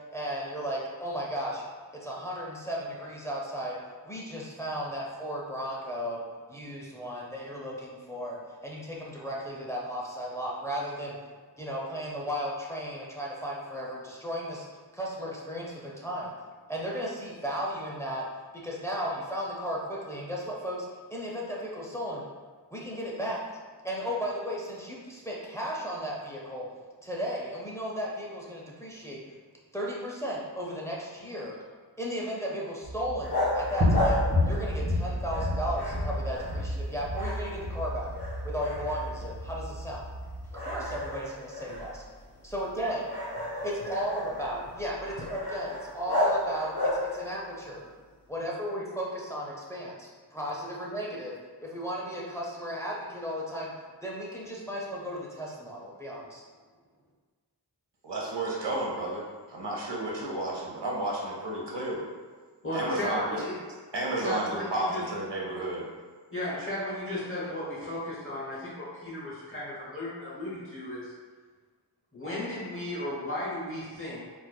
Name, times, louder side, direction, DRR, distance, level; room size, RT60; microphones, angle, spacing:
voice 1, 0.1-1.6 1.9-3.8 4.0-6.2 6.5-11.2 11.6-14.7 14.9-16.3 16.7-18.3 18.6-22.2 22.7-23.4 23.8-26.7 27.0-29.2 29.7-31.6 32.0-38.1 38.4-40.0 40.5-42.0 42.5-43.0 43.6-47.9 48.3-51.3 51.6-56.4, equal, 5° left, -4 dB, 0.5 m, -35 dB
sound 1, 32.8-41.2, left 1 dB, 25° right, 1.4 m, -31 dB
sound 2, 33.2-35.0 35.3-36.8 37.1-37.8 38.1-39.3 39.8-39.9 40.5-47.4, left 1 dB, 55° left, 0.9 m, -33 dB
voice 2, 58.0-62.1 62.7-63.4 63.9-65.9, right 1 dB, 70° right, -3 dB, 0.8 m, -32 dB
voice 3, 62.6-63.5 64.1-65.0 66.3-71.1 72.1-74.2, left 1 dB, 30° left, -8 dB, 0.9 m, -35 dB
4.3 x 2.4 x 2.2 m, 1.5 s
wide cardioid pair, 55°, 44 cm